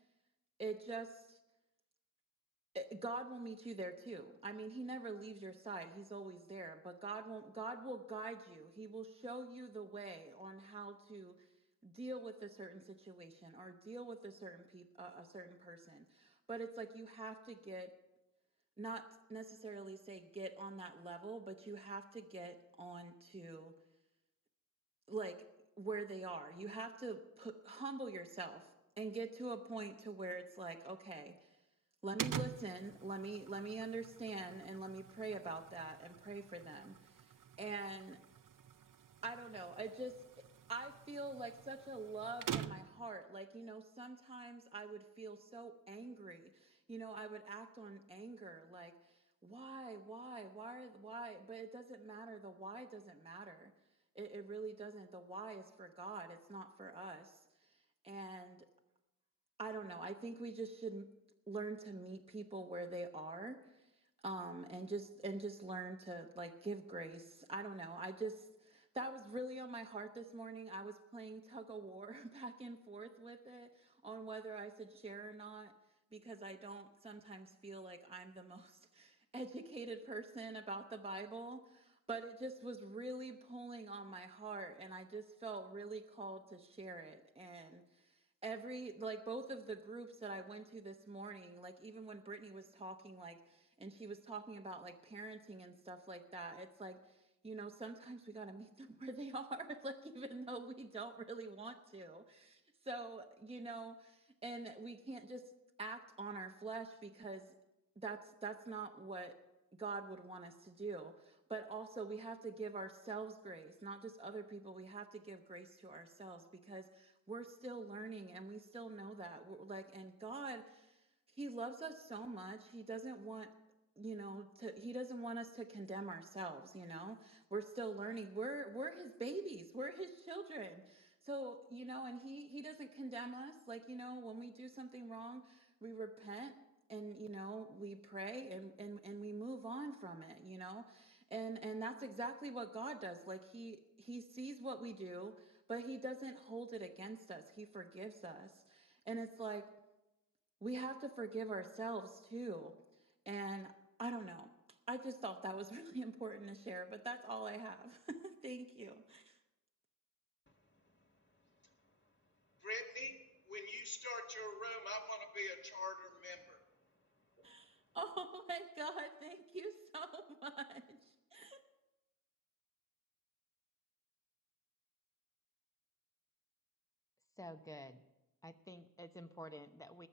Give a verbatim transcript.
it just, it, God will meet you there too. I mean, he never leaves your side. He's always there, but God won't, God will guide you. He will show you the way on how to deal with a certain situation or deal with a certain peop, uh, a certain person. But it's like, you have to get, not necessarily say get on that level, but you have to get on to like where they are. You have to put, humble yourself and get to a point to where it's like, okay, let me listen, let me, let me understand, and let me pray about that and pray for them. And I don't know, I just, I feel like such a love in my heart. Like, you know, sometimes I would feel so angry, you know, I would act on anger, like, why, why, why, why, but it doesn't matter. The why doesn't matter. It, it really doesn't. The why is for God. It's not for us. And I don't know. I think we just should learn to meet people where they are, um, and just, and just learn to like give grace. I don't know. I just, that was really on my heart this morning. I was playing tug of war back and forth with it on whether I should share or not, because I don't sometimes feel like I'm the most educated person about the Bible, but it just was really pulling on my heart, and I just felt really called to share it. And every, like both of the groups that I went to this morning, like even when Brittany was talking, like, and she was talking about like parenting and stuff like that, it's like, you know, sometimes we got to meet them where they are, like, even though we don't really want to. So, you know, and we can't just act on our flesh, because that's, that's not what God would want us to do. But also we have to give ourselves grace, not just other people. We have to give grace to ourselves, because we're still learning, and we still know that we're like, and God, he loves us so much. He doesn't want, you know, to, he doesn't want us to condemn ourselves. You know, we're still learning. We're, we're his babies. We're his children. So, you know, and he, he doesn't condemn us. Like, you know, when we do something wrong, we repent, and, you know, we pray, and, and, and we move on from it, you know, and, and that's exactly what God does. Like he, he sees what we do, but he doesn't hold it against us. He forgives us. And it's like, we have to forgive ourselves too. And I don't know. I just thought that was really important to share, but that's all I have. Thank you. Brittany, when you start your room, I want to be a charter member. Oh my God, thank you so much. So good. I think it's important that we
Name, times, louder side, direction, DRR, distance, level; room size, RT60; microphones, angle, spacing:
voice 1, 0.6-1.4 2.7-11.5 11.8-17.9 18.8-23.7 25.1-25.4 25.8-28.7 29.0-31.6 32.0-37.3 37.6-38.2 39.2-40.2 40.7-53.7 54.1-57.7 58.0-58.6 59.6-61.1 61.5-63.8 64.2-75.7 76.1-88.2 88.4-97.2 97.4-105.4 105.8-107.5 108.0-109.4 109.8-121.0 121.4-123.5 124.0-136.5 136.9-149.7 150.6-152.7 153.3-153.7 154.0-154.5 154.9-159.4 167.4-171.6, right 3 dB, 20° right, 3 dB, 0.9 m, -46 dB
sound 1, 32.2-43.1, right 8 dB, 70° right, 0.6 m, -47 dB
voice 2, 162.6-163.2 163.5-166.6, left 1 dB, 35° left, 2 dB, 2.0 m, -44 dB
voice 3, 177.4-178.0 178.4-180.1, equal, 10° left, 9 dB, 0.8 m, -51 dB
20.5 x 6.9 x 5.7 m, 0.96 s
wide cardioid pair, 70°, 33 cm